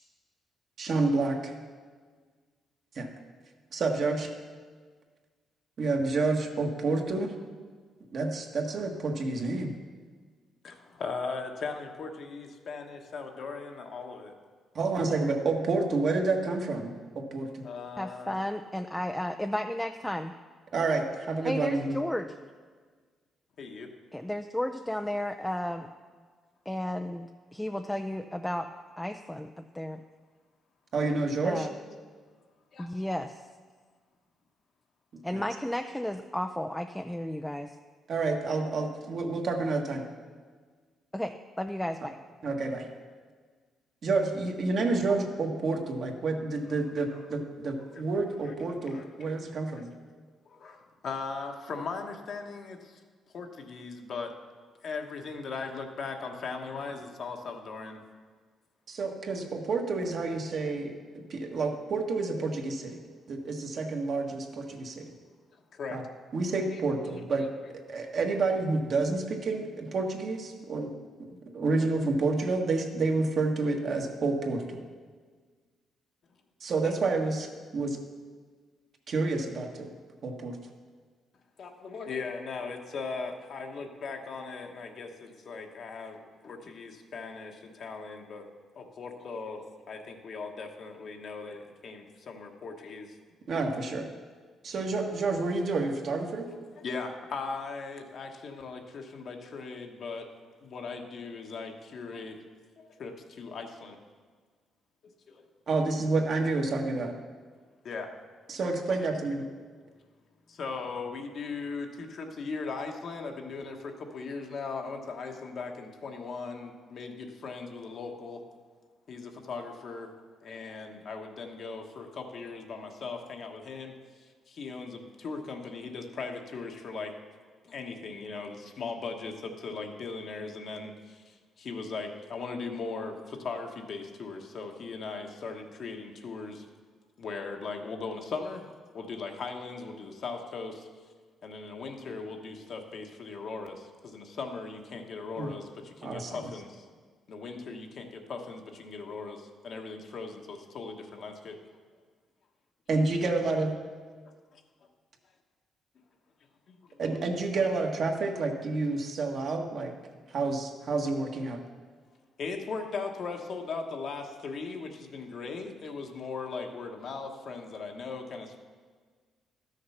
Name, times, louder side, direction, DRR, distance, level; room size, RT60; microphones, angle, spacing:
voice 1, 0.8-1.5 2.9-3.1 3.7-4.3 5.8-7.3 8.1-9.7 14.7-17.6 20.7-21.9 30.9-31.7 35.3-35.4 38.1-40.0 42.4-42.8 44.0-49.9 58.9-63.0 63.3-65.1 65.9-66.0 66.3-70.9 71.3-74.8 76.6-77.5 77.7-78.0 79.1-79.9 80.2-80.6 93.5-94.1 94.6-96.5 105.7-107.1 108.5-109.5 145.4-145.5 146.0-146.3 152.9-153.7 157.0-159.9 160.3-161.6, right 3 dB, 55° right, 2 dB, 1.5 m, -29 dB
voice 2, 10.6-14.3 17.6-18.4 23.6-23.9 32.7-32.9 48.4-48.5 48.9-49.1 50.4-53.0 53.3-54.3 54.8-58.0 65.7-66.0 66.7-66.8 76.8-76.9 81.6-88.4 88.7-93.2 96.8-100.2 100.6-102.4 102.8-104.0 105.3-105.4 107.8-108.1 109.0-109.1 110.5-118.4 119.1-120.1 120.4-127.1 127.6-136.6 137.2-140.9 141.4-146.8 147.3-151.6 156.7-157.1 162.4-168.6, left 4 dB, 60° left, 3 dB, 1.3 m, -39 dB
voice 3, 18.0-20.3 21.4-22.3 24.1-25.9 26.7-28.7 29.0-30.0 31.4-31.7 32.8-33.4 35.2-37.7 41.1-42.2, left 1 dB, 5° left, 6 dB, 0.4 m, -33 dB
12.5 x 6.6 x 5.8 m, 1.5 s
cardioid pair, 90°, 0 cm